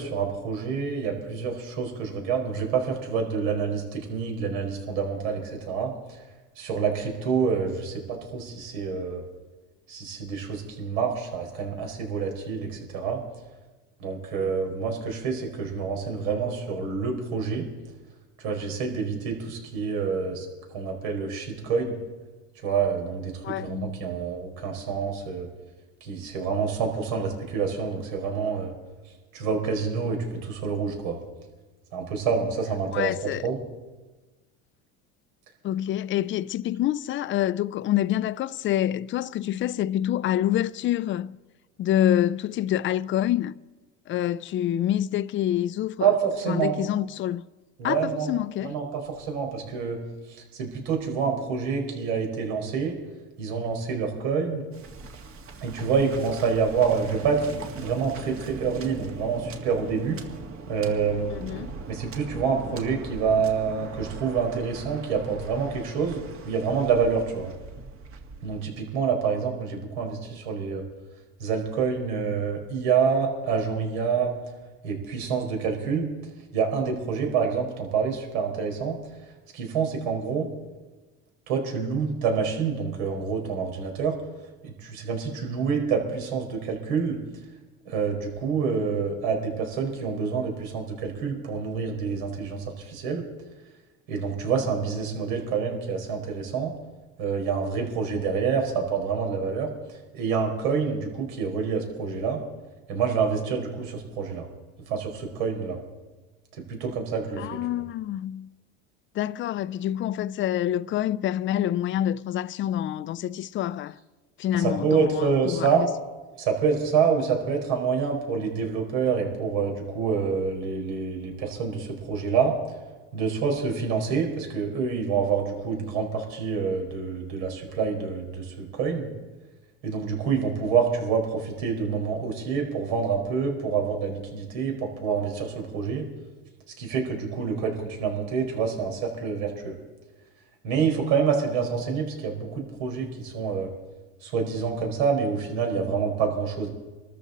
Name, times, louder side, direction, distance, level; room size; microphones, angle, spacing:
voice 1, 0.0-6.2 6.6-9.2 9.9-13.2 14.0-17.7 18.4-20.5 20.7-22.0 22.6-23.3 23.6-25.5 26.0-28.7 29.3-31.2 31.9-33.6 46.0-46.7 47.8-48.3 48.6-50.0 50.3-53.0 53.4-54.6 55.6-60.2 60.7-61.3 61.9-67.5 68.4-70.8 71.4-74.3 74.8-76.1 76.5-79.0 79.5-80.5 81.5-84.1 84.6-87.2 87.8-93.2 94.1-96.7 97.2-99.7 100.1-102.4 102.9-104.5 104.9-105.8 106.7-107.6 114.5-115.9 116.4-122.5 123.1-129.1 129.8-136.0 136.8-139.7 140.6-143.7 144.2-146.7, right 6 dB, 80° right, 4.8 m, -27 dB
voice 2, 23.4-24.0 32.9-33.5 35.6-41.4 41.8-43.5 44.1-46.1 46.5-47.4 47.8-48.7 61.3-61.7 107.4-108.5 109.1-114.0 114.4-115.9, left 12 dB, 40° left, 0.5 m, -27 dB
Waves surf, 54.7-68.7, right 4 dB, 45° right, 2.1 m, -40 dB
25.0 x 13.5 x 4.0 m
supercardioid pair, 115°, 31 cm